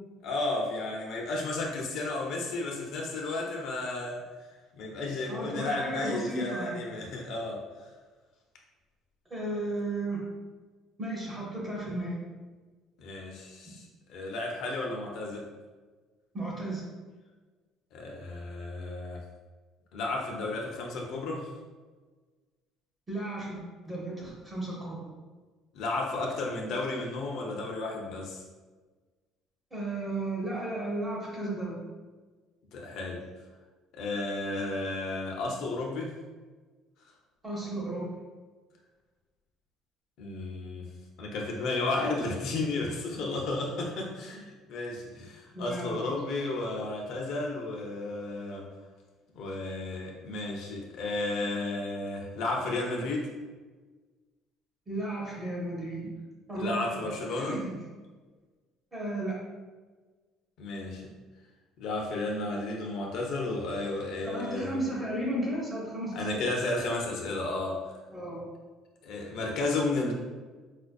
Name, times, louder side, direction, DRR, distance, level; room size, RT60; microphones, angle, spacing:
voice 1, 0.2-4.2 4.8-7.6 13.0-15.4 17.9-19.2 19.9-21.5 25.7-28.4 32.7-33.2 33.9-36.1 40.2-40.9 41.2-48.7 49.4-53.3 56.5-57.6 60.6-61.2 61.8-64.8 66.1-67.8 69.0-70.1, left 2 dB, 50° left, 0 dB, 0.4 m, -33 dB
voice 2, 5.3-6.8 9.3-10.2 11.0-12.2 16.3-16.8 23.1-23.6 23.8-25.1 29.7-31.8 37.4-38.1 45.5-46.1 54.9-56.1 56.5-57.7 58.9-59.4 64.2-66.5 68.1-68.5, right 1 dB, 10° right, -4 dB, 0.7 m, -34 dB
4.2 x 2.4 x 2.2 m, 1.3 s
cardioid pair, 175°, 0 cm